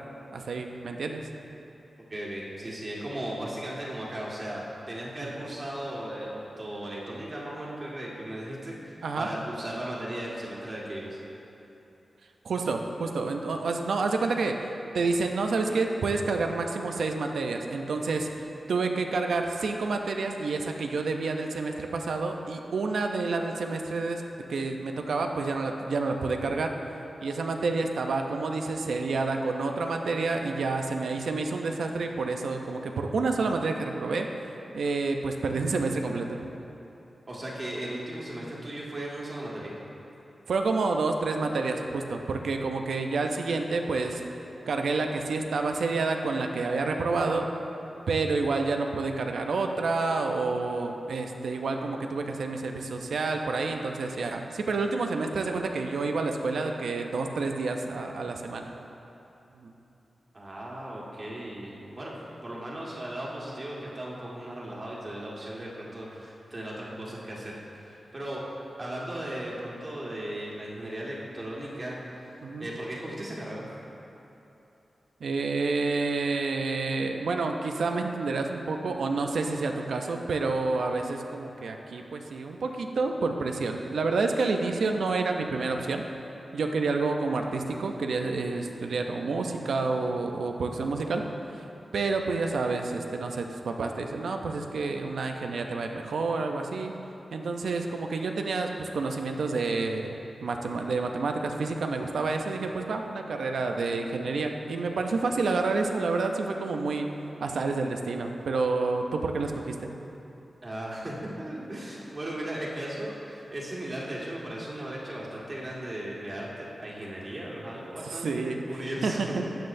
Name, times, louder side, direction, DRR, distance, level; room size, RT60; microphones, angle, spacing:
voice 1, 0.3-1.3 9.0-9.3 12.4-24.2 24.5-26.7 27.2-34.3 34.7-36.4 40.5-44.2 44.7-47.5 48.1-58.7 59.5-59.7 72.4-72.7 75.2-86.0 86.5-91.2 91.9-96.9 97.3-100.1 100.4-107.1 107.4-109.9 118.0-118.6 119.0-119.5, right 3 dB, 90° right, 4 dB, 0.5 m, -29 dB
voice 2, 2.1-11.2 37.3-39.8 60.3-62.1 62.4-68.4 68.8-72.3 72.6-73.7 110.6-119.2, right 1 dB, 35° right, -5 dB, 1.7 m, -37 dB
12.0 x 7.6 x 2.6 m, 3.0 s
wide cardioid pair, 95°, 0 cm